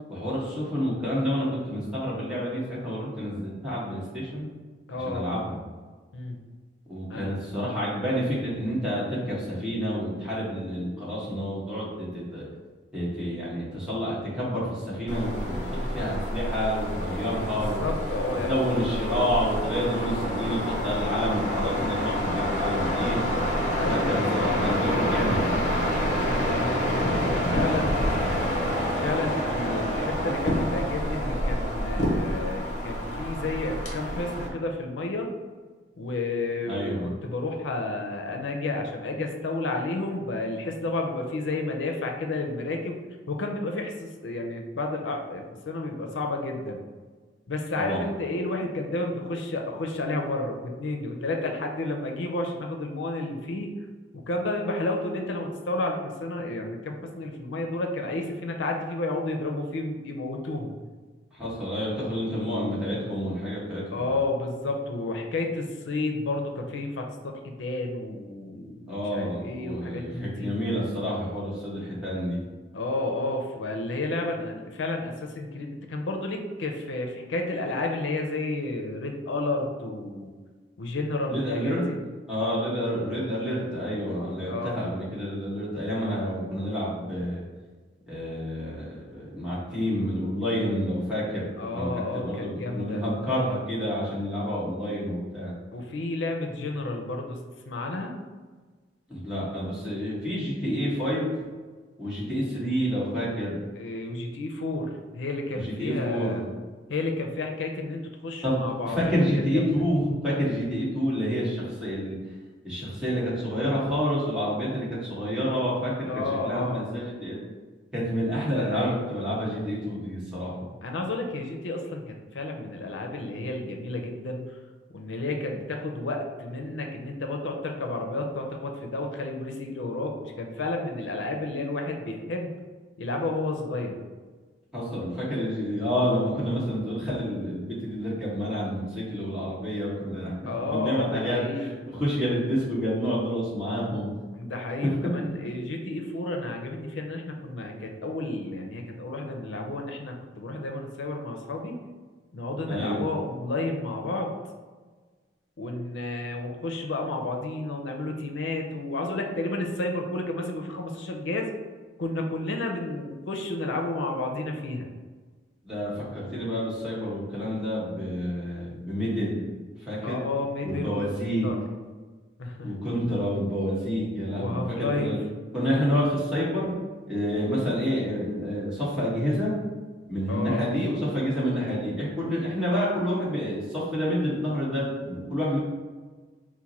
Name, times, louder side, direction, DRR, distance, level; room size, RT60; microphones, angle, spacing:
voice 1, 0.1-4.5 5.0-5.6 6.9-12.4 12.9-17.8 18.3-23.2 23.9-25.5 36.6-37.1 47.7-48.1 61.3-64.1 68.9-72.4 81.3-81.8 82.3-87.4 88.1-95.5 99.1-101.3 102.0-103.6 105.6-106.5 108.4-112.1 112.6-116.1 116.4-117.4 117.9-120.7 134.7-140.3 140.7-141.4 141.9-144.1 144.8-144.9 152.7-153.1 165.6-170.3 170.6-171.5 172.6-175.2 175.5-176.7 177.1-179.6 180.1-185.6, equal, 5° right, -9 dB, 1.3 m, -29 dB
voice 2, 4.9-5.3 6.1-6.4 7.1-7.3 17.5-18.7 23.8-24.8 26.2-28.5 29.0-35.3 36.0-43.0 43.3-46.8 47.5-53.8 54.1-60.7 63.9-70.5 72.7-80.4 80.8-82.0 84.5-84.8 91.6-93.0 95.7-98.2 103.7-106.4 106.9-109.7 116.1-116.9 118.5-119.0 120.8-124.6 124.9-132.5 133.0-134.0 140.5-141.7 144.3-151.8 152.3-154.4 155.6-161.5 162.0-164.9 170.0-171.0 171.4-171.6 172.4-172.7 174.3-175.2 180.3-180.7, left 2 dB, 90° left, 3 dB, 0.5 m, -31 dB
sound 1, 15.1-34.5, equal, 40° left, 0.8 m, -28 dB
4.6 x 2.2 x 4.1 m, 1.4 s
head